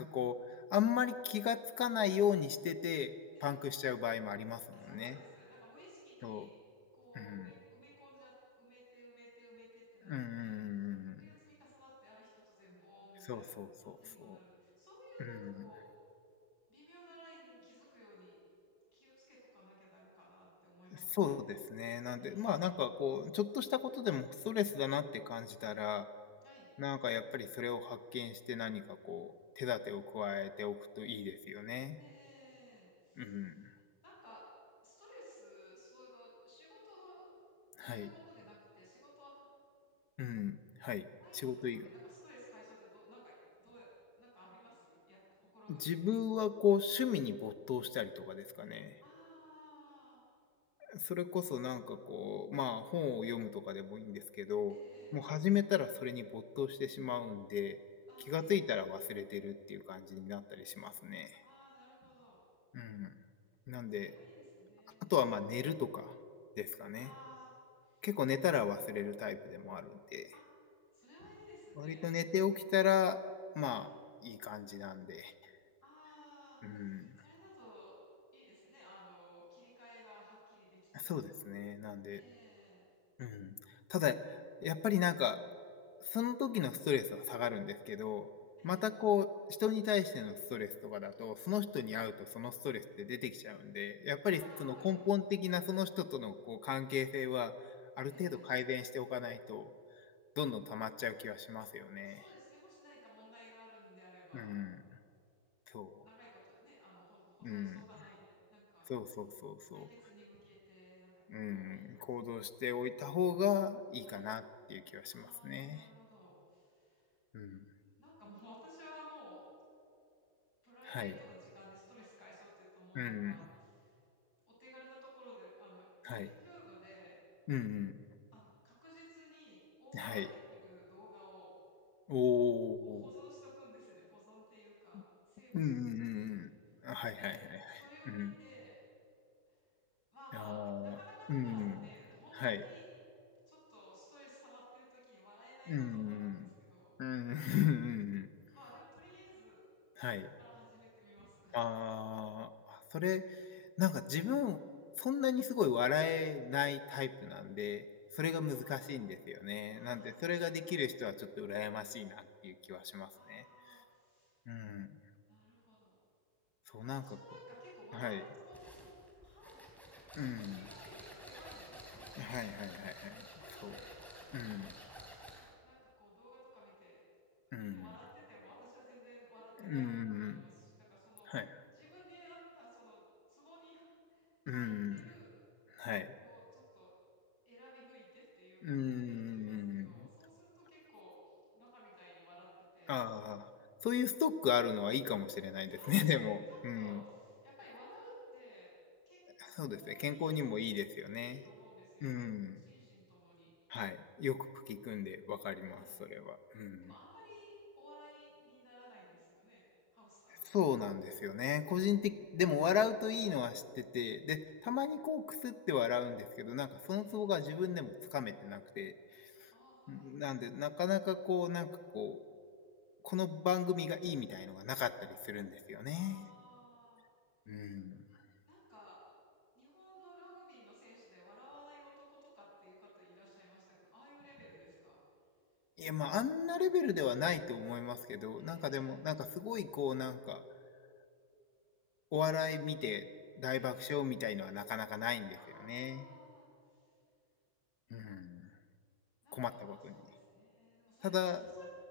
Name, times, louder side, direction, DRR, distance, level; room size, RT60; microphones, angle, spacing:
voice 1, 0.0-3.1 3.4-5.2 6.2-6.5 7.1-7.5 10.0-11.3 13.2-14.4 15.2-15.6 20.9-26.1 26.8-32.0 33.2-33.7 37.8-38.1 40.2-41.1 41.3-41.9 45.7-49.0 50.8-54.8 55.1-57.8 58.3-61.4 62.7-63.1 63.7-64.1 65.1-66.1 66.6-67.1 68.0-70.3 71.8-73.9 74.2-75.5 76.6-77.2 80.9-82.2 83.2-85.4 86.0-88.3 88.6-99.7 100.4-102.2 104.3-104.8 105.7-106.0 107.4-107.8 108.9-109.9 111.3-114.4 114.7-115.9 117.3-117.6 120.9-121.2 122.9-123.4 126.0-126.3 127.5-128.0 129.9-130.3 132.1-133.0 134.9-135.0 135.5-136.5 136.8-138.3 140.3-141.0 141.3-141.8 142.3-142.6 145.7-146.4 147.0-148.3 150.0-150.3 151.5-154.6 155.0-157.8 158.1-163.4 163.7-163.8 164.5-165.0 166.7-167.0 167.9-168.2 170.2-170.7 172.2-173.3 173.6-173.8 174.3-174.7 177.5-177.9 179.6-180.4 181.3-181.5 184.5-185.1 185.7-186.1 188.6-190.1 192.9-193.5 193.8-196.4 196.6-197.0 199.4-201.4 202.0-202.6 203.7-204.4 204.7-206.9 210.5-219.5 219.9-222.2 223.0-226.3 227.5-228.0 235.8-240.4 242.1-243.1 243.4-246.1 247.9-248.5 249.3-249.9 251.0-251.4, left 9 dB, 60° left, 13 dB, 1.1 m, -36 dB
voice 2, 4.7-6.5 6.9-10.9 11.2-13.5 13.8-16.0 16.7-18.4 18.9-21.4 22.2-22.8 26.4-26.7 32.0-33.7 34.0-34.5 34.8-37.3 37.8-39.5 41.2-43.9 44.2-46.3 49.0-50.2 54.7-55.2 58.1-58.5 61.4-62.4 64.0-65.1 67.0-67.5 67.8-68.1 70.3-70.5 70.9-72.1 73.6-73.8 75.8-78.0 78.3-81.1 82.1-82.9 88.6-88.8 94.3-95.0 98.0-98.5 102.0-104.5 106.0-108.9 109.7-112.4 114.0-114.2 115.1-117.1 118.0-119.4 120.6-124.0 124.5-127.2 128.3-131.5 132.8-136.5 137.2-137.4 137.8-138.8 140.1-142.9 143.5-147.0 148.5-149.7 150.0-151.6 158.4-159.0 159.7-160.8 163.1-164.4 165.3-166.0 166.8-168.9 169.2-169.6 170.3-172.1 172.9-174.0 175.6-177.0 177.5-183.8 184.1-185.3 186.2-187.0 187.5-192.9 195.7-198.7 199.1-199.3 199.7-200.4 201.2-202.2 202.6-203.5 205.6-206.0 206.8-209.7 209.9-210.5 216.9-217.2 219.5-220.1 225.9-227.0 228.5-229.0 229.6-235.0 238.4-239.0 243.5-243.7 245.4-246.9 249.2-251.3 251.6-251.7, equal, 45° left, -5 dB, 7.0 m, -57 dB
sound 1, 168.5-175.5, equal, ahead, 3.8 m, -53 dB
26.0 x 15.0 x 8.9 m, 2.6 s
omnidirectional pair, 2.3 m